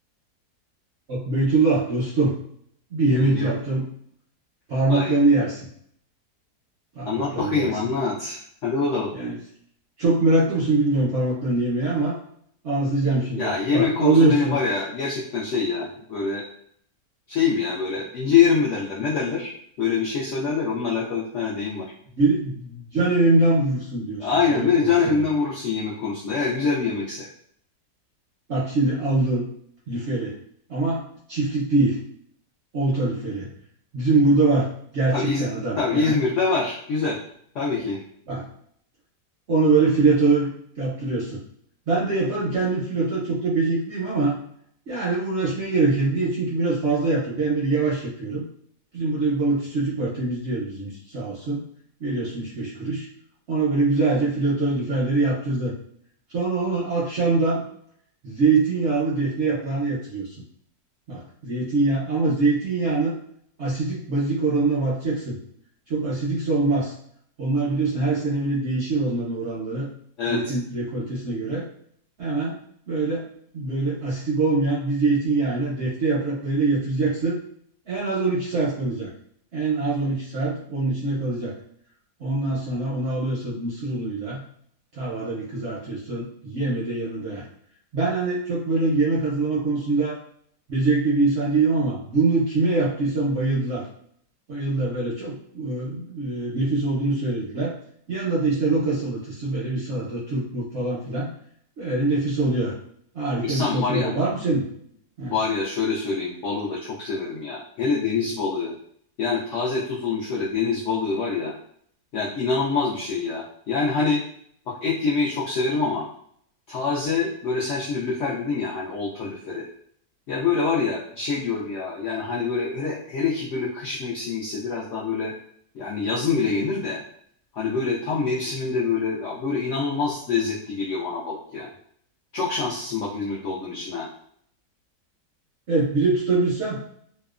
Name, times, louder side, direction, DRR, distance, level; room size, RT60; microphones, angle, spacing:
voice 1, 1.1-2.4 2.9-3.8 4.7-5.6 7.0-7.9 9.1-9.4 10.0-12.2 12.6-14.5 22.2-25.2 28.5-29.4 29.9-30.3 30.7-31.0 31.3-32.0 32.7-33.5 33.9-36.2 38.3-38.5 39.5-40.5 40.8-41.4 41.9-44.4 44.9-48.4 48.9-51.6 52.0-53.0 53.5-55.7 56.3-57.6 58.2-60.3 61.1-63.1 63.6-65.4 65.9-66.9 67.4-69.9 70.3-71.6 72.2-72.6 72.9-73.2 73.5-77.4 77.9-79.1 79.5-81.5 82.2-84.4 85.0-87.4 87.9-90.2 90.7-93.9 94.5-97.7 98.1-101.3 101.8-102.7 103.1-104.6 105.2-105.3 135.7-136.8, right 3 dB, 65° right, -6 dB, 0.7 m, -23 dB
voice 2, 3.2-3.5 4.9-5.2 7.1-9.1 13.4-16.4 17.3-19.5 19.8-21.9 24.2-27.3 35.1-35.4 35.8-37.2 37.5-38.0 70.2-70.4 103.4-104.1 105.3-108.7 109.2-111.5 112.1-114.2 114.7-116.1 116.7-119.7 120.3-125.3 125.7-127.0 127.5-131.7 132.3-134.1, left 5 dB, 75° left, -5 dB, 0.6 m, -25 dB
2.8 x 2.1 x 2.3 m, 0.64 s
omnidirectional pair, 1.8 m